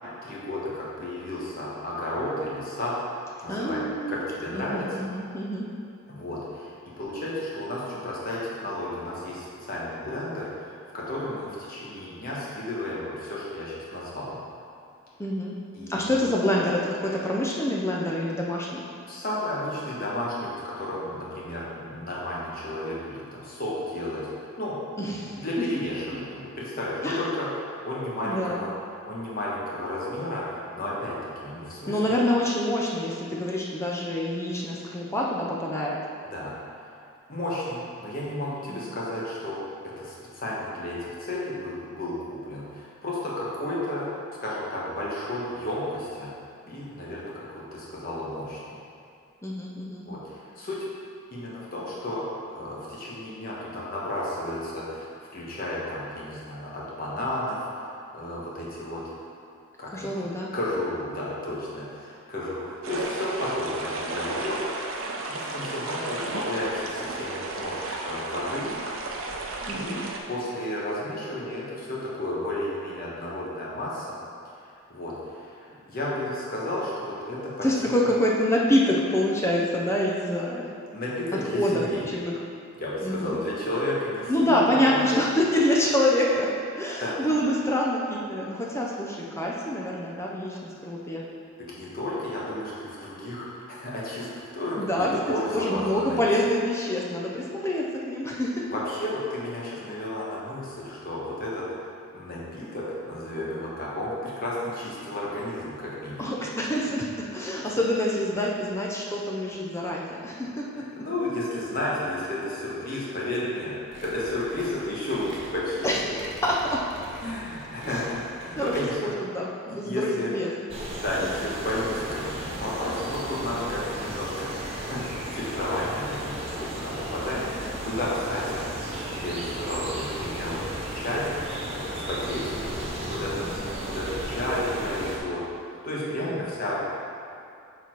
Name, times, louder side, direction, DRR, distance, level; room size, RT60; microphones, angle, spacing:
voice 1, 0.2-3.0 3.4-4.8 6.1-14.4 15.7-16.2 19.1-24.3 24.6-24.8 25.3-28.7 29.0-32.2 36.2-36.5 37.3-44.1 44.4-46.3 46.6-48.6 50.1-50.9 51.3-52.2 52.5-59.1 59.8-60.1 60.5-64.6 65.3-68.7 69.6-70.0 70.2-74.1 74.9-77.9 80.9-82.0 82.8-85.1 87.0-87.3 91.6-96.2 98.7-106.3 110.8-115.9 117.2-119.1 119.8-120.3 120.9-128.7 129.1-130.6 130.9-131.3 131.7-133.4 133.9-135.4 135.8-136.9, left 1 dB, 45° left, -6 dB, 1.4 m, -32 dB
voice 2, 3.5-4.2 4.5-5.7 15.2-15.6 15.9-18.8 25.0-25.6 27.0-27.2 28.3-28.6 31.9-36.0 38.7-38.9 49.4-50.1 59.9-60.5 69.7-70.0 77.6-80.7 81.6-81.8 82.1-82.4 83.0-83.4 84.3-86.5 86.8-91.2 94.8-95.1 95.5-98.6 106.2-107.1 107.3-110.8 115.8-115.9 116.4-116.8 117.8-118.0 118.6-120.5 133.4-133.8 136.2-136.4, left 1 dB, 15° left, -3 dB, 0.6 m, -26 dB
sound 1, 62.8-70.2, right 2 dB, 75° right, 0.7 m, -33 dB
sound 2, 113.9-119.1, right 1 dB, 60° right, 1.1 m, -42 dB
sound 3, 120.7-135.2, right 1 dB, 30° right, 0.8 m, -34 dB
6.8 x 4.1 x 4.6 m, 2.5 s
head